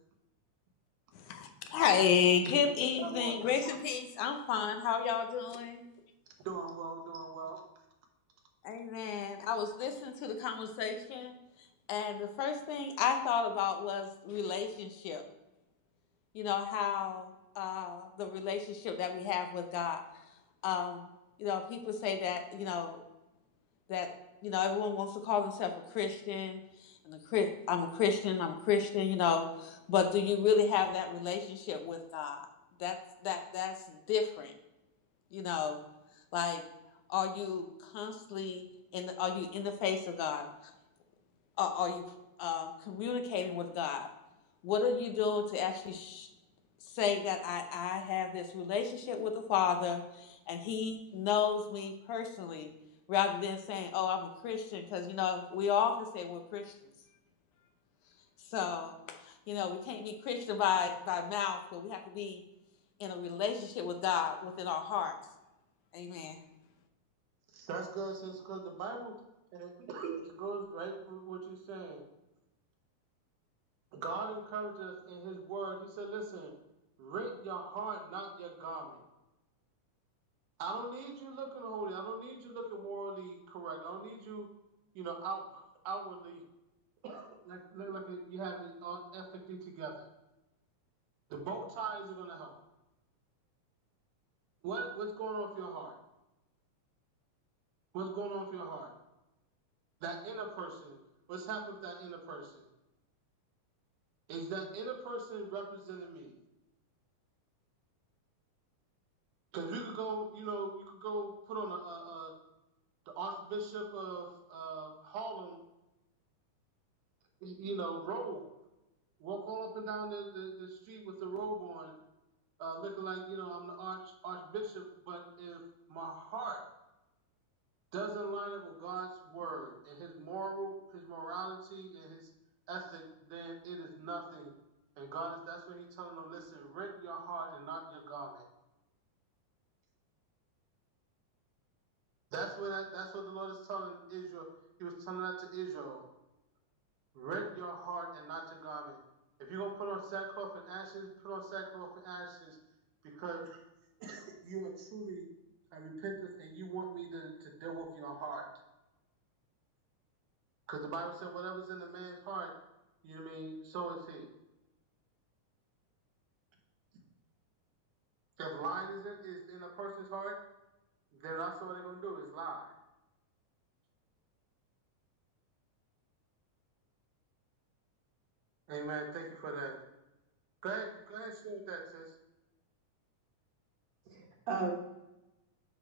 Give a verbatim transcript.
Hey, good evening. Grace and peace. I'm fine. How y'all doing? Doing well, doing well. Amen. I was listening to the conversation, and the first thing I thought about was relationship. You know, how uh, the relationship that we have with God. Um, you know, people say that, you know, that, you know, everyone wants to call themselves a Christian, and a, I'm a Christian, I'm a Christian, you know, but do you really have that relationship with God? That's, that, that's different, you know, like, are you constantly in the, are you in the face of God? Are, are you uh, communicating with God? What are you doing to actually sh- say that I, I have this relationship with the Father and He knows me personally, rather than saying, oh, I'm a Christian, because, you know, we often say we're Christians. So, you know, we can't be Christian by, by mouth, but we have to be in a relationship with God within our hearts. Amen. That's good, sis, because the Bible, and it, it goes right with what you're saying. God encouraged us in His word. He said, listen, rent your heart, not your garment. I don't need you looking holy. I don't need you looking morally correct. I don't need you, you know, out outwardly like look like you have it all ethically together. The bow ties are gonna help. What what's going on with your heart? What's going on with your heart? That inner person. What's happened with that inner person? Is that inner person representing me? Because we could go, you know, you could go put on a, a, a the Archbishop of uh, Harlem, you know, robe. Walk all up and down the, the, the street with the robe on, uh, looking like, you know, I'm the arch Archbishop. But if my heart doesn't line up with God's word and His moral, His morality and His ethic, then it is nothing. And God is, that's when He's telling them, listen, rent your heart and not your garment. That's what that, that's what the Lord is telling Israel. He was telling that to Israel. Rent your heart and not your garment. If you're going to put on sackcloth and ashes, put on sackcloth and ashes, because you are truly a repentant and you want me to, to deal with your heart. Because the Bible said whatever's in the man's heart, you know what I mean, so is he. If lying is in, is in a person's heart, then that's all they're going to do is lie. Amen. Thank you for that. Go ahead. Go ahead and share with that, sis. Um,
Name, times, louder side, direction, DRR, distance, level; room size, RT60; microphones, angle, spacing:
voice 1, 1.1-5.8 8.6-11.4 11.9-15.2 16.4-17.3 17.6-20.0 20.6-21.1 21.4-23.0 23.9-24.1 24.4-32.4 32.8-33.0 33.2-34.5 35.3-35.8 36.3-36.6 37.1-38.6 38.9-40.5 41.6-42.0 42.4-44.1 44.6-46.3 47.0-52.7 53.1-56.7 58.5-62.4 63.0-65.1 65.9-66.4, left 7 dB, 80° left, 7 dB, 2.1 m, -33 dB
voice 2, 3.0-3.5 6.4-7.6 67.5-69.2 69.5-72.0 73.9-76.5 77.0-79.0 80.6-84.5 85.0-86.4 87.0-90.1 91.3-92.5 94.6-95.9 97.9-98.9 100.0-101.0 101.3-102.7 104.3-106.3 109.5-112.3 113.1-115.6 117.4-118.5 119.2-121.9 122.6-125.6 125.9-126.6 127.9-132.3 132.7-134.5 135.0-138.4 142.3-144.5 144.8-146.0 147.2-149.0 149.4-152.6 153.0-153.6 154.0-155.3 155.7-158.5 160.7-162.5 163.0-164.3 168.4-170.4 171.1-172.7 178.7-179.8 180.6-182.1, right 4 dB, 90° right, 2 dB, 2.7 m, -41 dB
voice 3, 69.8-70.2 184.1-184.7, right 5 dB, 65° right, 0 dB, 2.2 m, -36 dB
8.1 x 5.1 x 4.3 m, 0.95 s
omnidirectional pair, 3.5 m